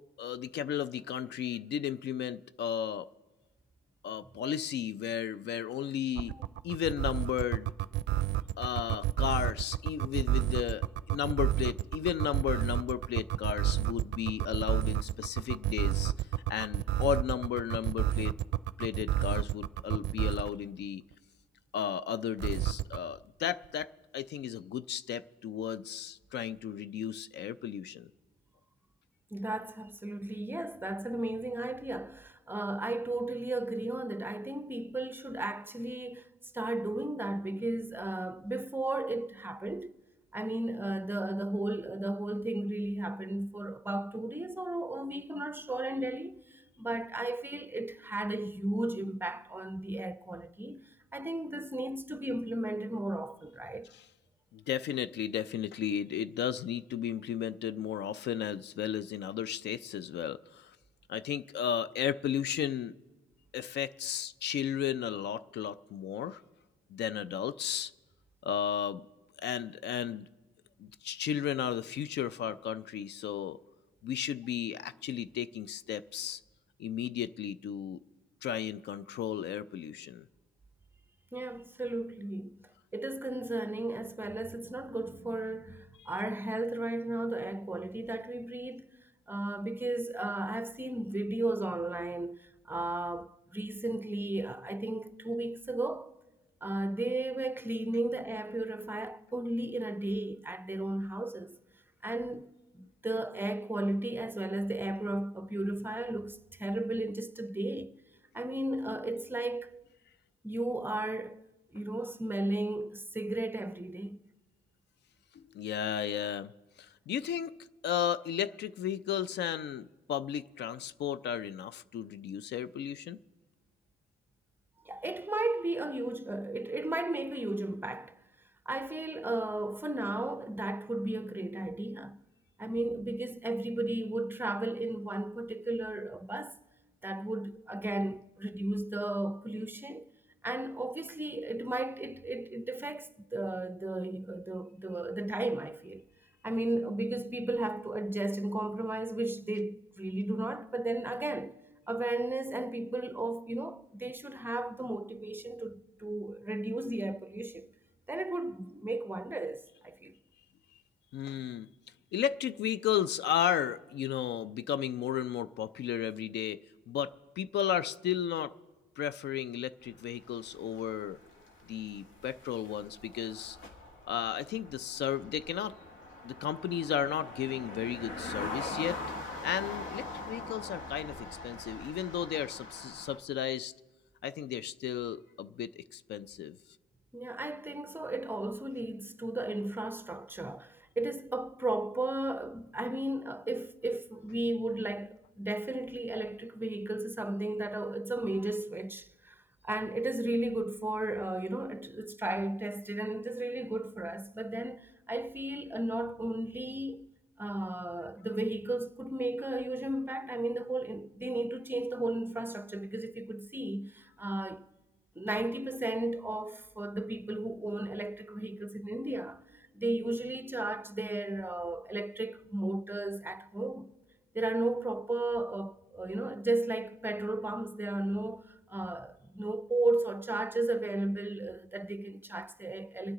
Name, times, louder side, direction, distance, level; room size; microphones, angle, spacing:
voice 1, 0.2-3.1 4.0-6.4 6.6-7.7 8.6-18.3 18.8-21.0 21.7-28.1 53.9-54.0 54.5-60.8 61.1-62.9 63.5-66.4 66.9-67.9 68.4-69.1 69.4-70.3 70.8-73.6 74.0-76.4 76.8-78.0 78.4-80.2 115.3-116.5 116.8-117.5 117.8-123.2 161.1-161.7 162.1-166.6 166.9-168.5 169.0-171.2 171.7-173.6 174.1-175.7 176.2-179.0 179.4-183.7 184.2-186.6, left 9 dB, 65° left, 0.4 m, -34 dB
sound 1, 6.2-20.6 22.4-23.0, right 13 dB, 65° right, 0.4 m, -30 dB
voice 2, 29.3-36.3 36.5-40.0 40.3-53.9 81.3-82.6 82.9-88.9 89.3-96.1 96.6-101.6 102.0-107.9 108.3-109.8 110.4-111.4 111.7-114.2 124.9-128.1 128.7-132.2 132.6-136.6 137.0-140.0 140.4-146.0 146.4-151.6 151.9-157.7 158.1-160.2 187.1-207.1 207.4-214.6 215.2-223.9 224.3-233.1, right 2 dB, 10° right, 0.5 m, -35 dB
sound 2, 169.9-183.2, left 2 dB, 85° left, 1.6 m, -43 dB
26.5 x 9.5 x 3.8 m
cardioid pair, 95°, 19 cm